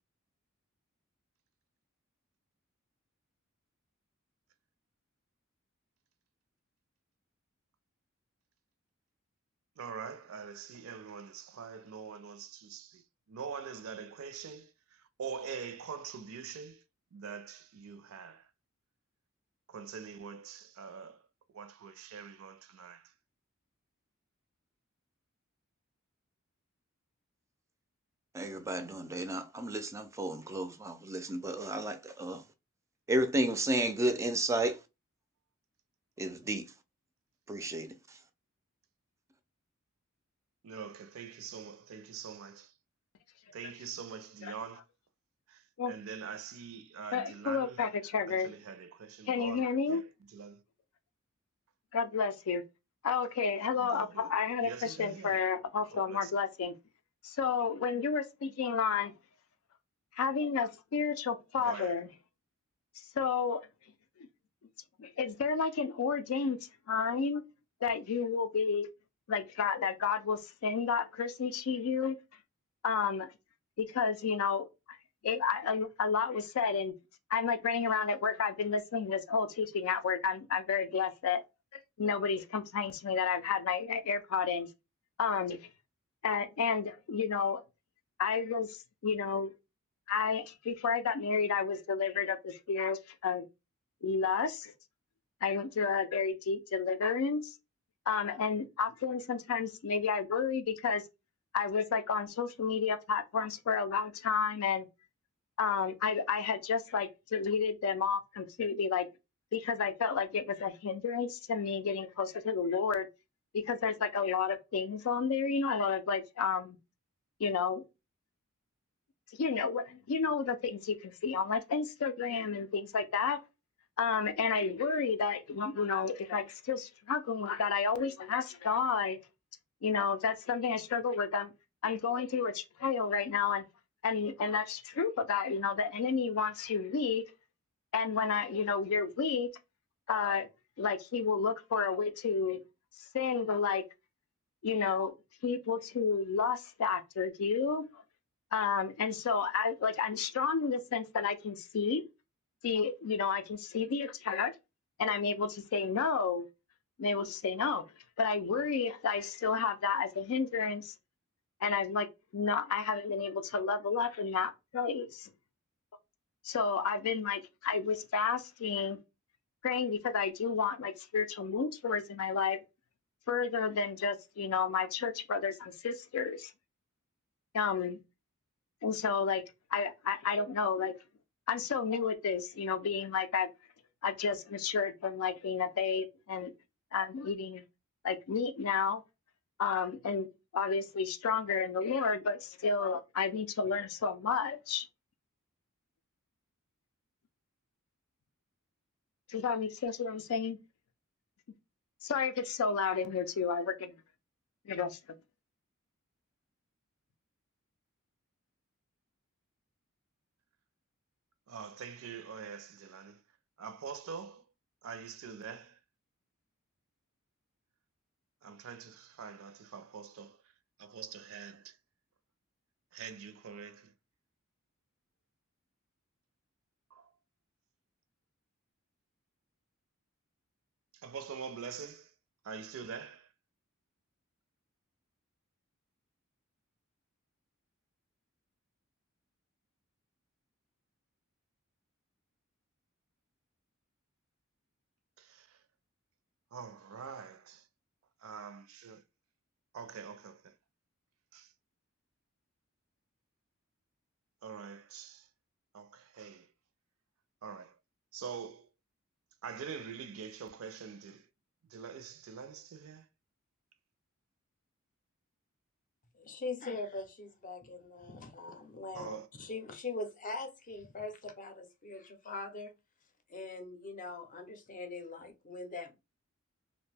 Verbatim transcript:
All right, I see everyone is quiet. No one wants to speak. No one has got a question or a contribution that you have concerning what uh, what we're sharing on tonight. How everybody doing today? Now I'm listening. I'm folding clothes while I was listening, but uh, I like the uh, everything was saying. Good insight. It was deep. Appreciate it. No, okay. Thank you so much. Thank you so much. Thank you so much, Dion. Yeah. And then I see uh, Hello, Prophet Trevor. Had a question. Can you hear me? Yeah, God bless you. Oh, okay. Hello. I had a yes, question for Apostle. More blessing. So when you were speaking on having a spiritual father, so is there like an ordained time that you will be like God, that God will send that person to you? Um, because, you know, it, I, a, a lot was said, and I'm like running around at work. I've been listening to this whole teaching at work. I'm, I'm very blessed that nobody's complained to me that I've had my AirPod in. Um, and, and, you know, I was, you know, I, before I got married, I was delivered of the spirit of lust. I went through a very deep deliverance. Um, and often sometimes maybe I worry because I was like on social media platforms for a long time, and um, I, I had just like deleted them off completely, like because I felt like it was a hindrance to me getting closer to the Lord, because there's like a lot of things on there, you know, a lot of like, um, you know, you know what, you know, the things you can see on like Instagram and things like that. Um, and I worry that, you know, if I'm still struggling with that, I always ask God, you know, that's something I struggle with. I'm, I'm going through a trial right now, and, and, and that's true about, you know, the enemy wants you weak. And when I, you know, you're weak, uh, like he will look for a way to send like, you know, people to lust after you. Um, and so I like, I'm strong in the sense that I can see the, you know, I can see the attack, and I'm able to say no. I'm able to say no. But I worry if I still have that as a hindrance, and I'm like, not, I haven't been able to level up in that place. So I've been like, I was fasting, praying, because I do want like spiritual mentors in my life further than just, you know, my church brothers and sisters. Um, and so like, I, I, I don't know, like, I'm so new at this, you know, being like I've, I've just matured from like being a babe, and I'm eating like meat now, um, and obviously stronger in the Lord, but still I need to learn so much. Does that make sense what I'm saying? Sorry if it's so loud in here too. I work in the restroom. Oh, thank you. Oh, yes, Jelani. Apostle, are you still there? I'm trying to find out if Apostle, Apostle had, had you correctly. Apostle, more blessing. Are you still there? All right. Um, sure. Okay, okay, okay. All right. Okay. All right. So I didn't really get your question. Dil Dylan, is Dylan still here? She's here, but she's back in the um, lounge. Uh, she she was asking first about a spiritual father, and you know, understanding like when that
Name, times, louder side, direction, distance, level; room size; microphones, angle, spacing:
voice 1, 9.8-16.8 17.1-18.5 19.7-21.3 21.5-23.1 40.6-42.7 43.5-44.8 45.5-47.8 48.3-50.6 53.8-54.3 54.6-55.4 55.9-56.3 61.6-62.0 211.5-213.2 213.6-214.4 214.8-215.8 218.4-220.4 220.8-221.8 222.9-223.9 226.9-227.1 230.9-232.1 232.4-233.3 245.2-245.6 246.5-247.7 248.2-249.0 249.7-250.5 251.3-251.5 254.4-255.3 255.7-256.5 257.4-257.8 258.1-258.7 259.4-261.3 261.7-263.1 268.9-269.3, right 6 dB, 75° right, 0.4 m, -44 dB
voice 2, 28.3-32.4 33.1-34.8 36.2-36.7 37.5-38.2, right 1 dB, 15° right, 0.3 m, -33 dB
voice 3, 47.1-48.5 49.3-50.0 51.9-52.6 53.0-56.8 57.2-59.1 60.2-62.1 63.2-63.6 65.0-66.6 66.9-67.4 67.8-68.9 69.3-72.2 72.8-73.3 73.8-74.7 75.2-76.9 77.3-81.4 82.0-84.7 85.2-85.6 86.2-87.6 88.2-88.8 89.0-89.5 90.1-93.4 94.0-94.7 95.4-97.5 98.1-101.0 101.5-104.9 105.6-109.1 109.5-113.1 113.5-116.8 117.4-117.8 119.4-123.4 124.0-129.2 129.8-131.5 131.8-133.6 134.0-137.2 137.9-139.5 140.1-140.5 140.8-142.6 143.1-143.8 144.6-145.1 145.4-147.8 148.5-152.0 152.6-154.5 155.0-156.5 157.0-157.8 158.2-160.9 161.6-162.1 162.3-165.3 166.4-169.0 169.6-172.6 173.3-176.5 177.5-178.0 178.8-179.4 179.7-181.0 181.5-183.5 184.0-186.5 186.9-187.6 188.0-189.0 189.6-190.3 190.5-194.9 199.3-200.6 202.0-203.9 204.7-205.0, left 6 dB, 90° left, 0.4 m, -31 dB
voice 4, 266.1-272.7 273.3-276.0, left 3 dB, 40° left, 0.5 m, -42 dB
2.5 x 2.1 x 3.2 m
head